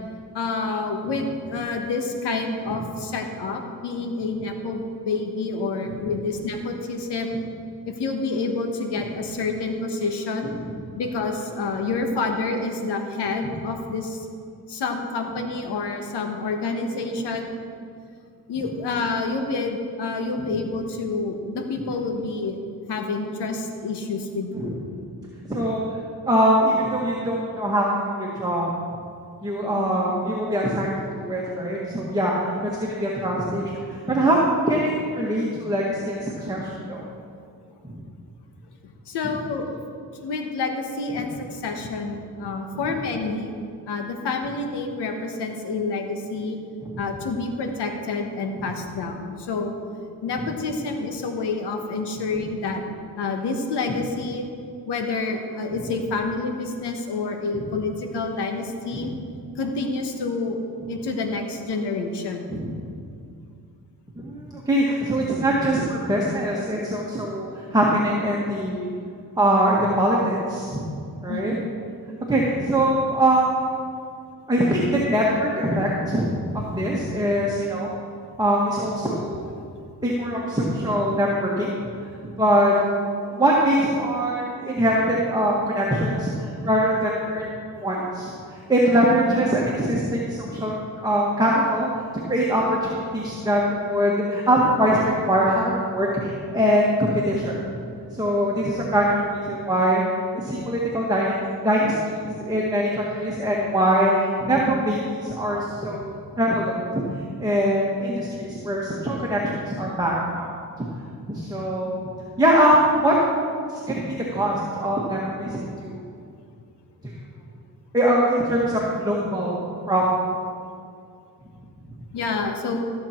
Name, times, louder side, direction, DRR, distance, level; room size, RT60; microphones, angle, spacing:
voice 1, 0.3-7.4 7.9-10.5 10.9-14.2 14.7-17.5 18.5-22.6 22.9-24.9 29.8-29.9 39.1-39.7 40.2-43.5 43.9-46.6 47.0-49.7 50.2-52.8 53.2-54.5 54.9-59.1 59.5-60.6 60.9-62.6 71.3-71.7 122.1-122.8, left 3 dB, 80° left, 4 dB, 1.4 m, -28 dB
voice 2, 25.5-25.8 26.2-28.7 29.4-32.7 33.0-37.1 37.8-38.0 41.2-41.3 46.8-46.9 58.9-59.0 62.5-62.8 64.2-68.9 69.4-70.8 71.2-71.6 72.3-73.6 74.5-76.3 76.7-77.9 78.4-79.5 80.0-81.7 82.4-82.7 83.3-87.5 87.8-90.7 91.0-91.9 92.3-97.6 98.1-100.0 100.3-101.3 101.6-107.0 107.4-110.5 111.3-112.0 112.4-113.1 113.7-115.6 115.8-116.0 117.0-117.1 117.9-120.2, right 1 dB, 10° right, -4 dB, 1.8 m, -22 dB
15.0 x 7.3 x 4.5 m, 2.3 s
cardioid pair, 75°, 40 cm